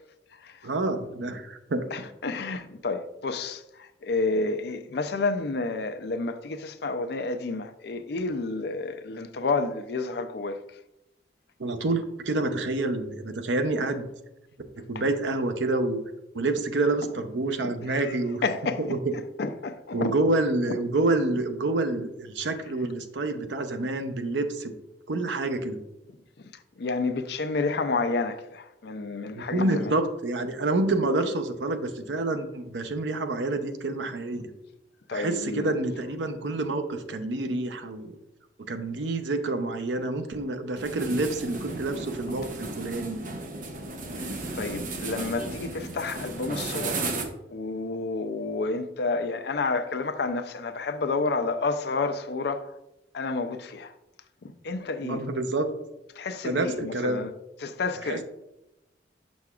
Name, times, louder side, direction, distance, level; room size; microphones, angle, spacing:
voice 1, 0.6-2.0 11.6-14.1 14.8-16.0 16.3-18.4 18.8-19.1 19.9-24.7 25.1-25.8 29.3-34.5 35.1-38.1 38.6-43.2 55.0-55.7 56.4-57.3 58.0-58.2, right 2 dB, 85° right, 0.7 m, -28 dB
voice 2, 1.9-10.6 17.9-18.1 18.4-19.0 19.4-20.1 26.8-29.9 35.1-35.7 44.5-47.2 47.5-52.7 53.1-53.9 54.6-55.2 56.2-57.3 57.6-58.2, left 3 dB, 65° left, 0.5 m, -30 dB
sound 1, 40.8-47.3, right 2 dB, 50° right, 0.8 m, -34 dB
6.7 x 6.2 x 2.4 m
head